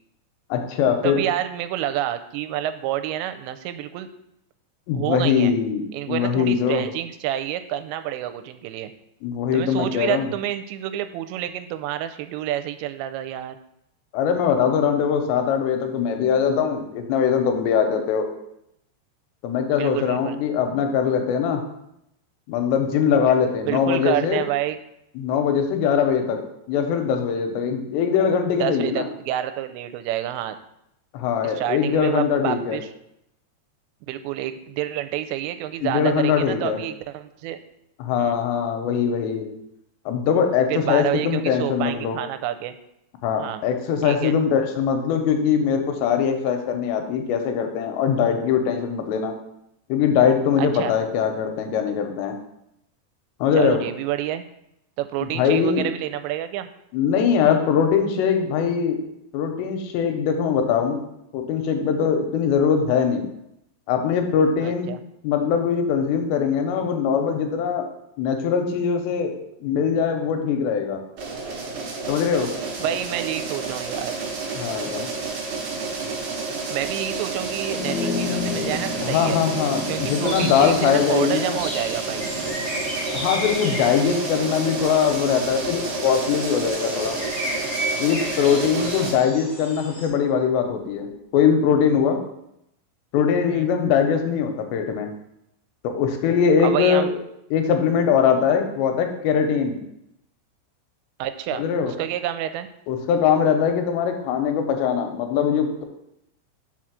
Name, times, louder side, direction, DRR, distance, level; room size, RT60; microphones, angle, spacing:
voice 1, 0.5-1.2 4.9-6.9 9.2-10.3 14.1-18.3 19.4-21.6 22.5-24.4 25.2-26.4 26.7-29.0 31.1-32.8 35.8-36.8 38.0-39.5 40.1-42.1 43.2-49.3 49.9-52.4 53.4-53.8 55.3-55.8 56.9-59.0 59.3-61.0 61.3-63.3 63.9-64.9 65.2-67.9 68.2-71.0 72.1-72.5 74.6-75.1 79.0-81.6 83.1-87.2 88.0-92.2 93.1-95.1 95.8-97.2 97.5-99.8 101.6-101.9 102.9-105.9, left 7 dB, 85° left, 5 dB, 3.0 m, -21 dB
voice 2, 1.0-4.1 4.9-5.5 5.9-8.9 9.5-13.6 19.8-20.4 23.7-24.8 28.6-30.6 31.4-32.9 34.1-37.6 38.1-38.4 40.7-42.7 43.4-43.6 44.0-44.4 50.8-51.0 53.6-54.5 55.0-56.7 64.6-65.0 72.8-74.2 76.7-79.4 79.9-82.3 88.6-89.0 93.5-93.7 96.6-97.1 101.2-102.7, right 12 dB, 90° right, 11 dB, 2.8 m, -28 dB
sound 1, 71.2-89.1, right 3 dB, 60° right, 2.5 m, -30 dB
sound 2, 77.7-87.3, left 5 dB, 60° left, 2.1 m, -34 dB
sound 3, 80.1-90.1, equal, 10° left, 2.6 m, -34 dB
5.8 x 4.9 x 6.2 m, 0.80 s
omnidirectional pair, 5.0 m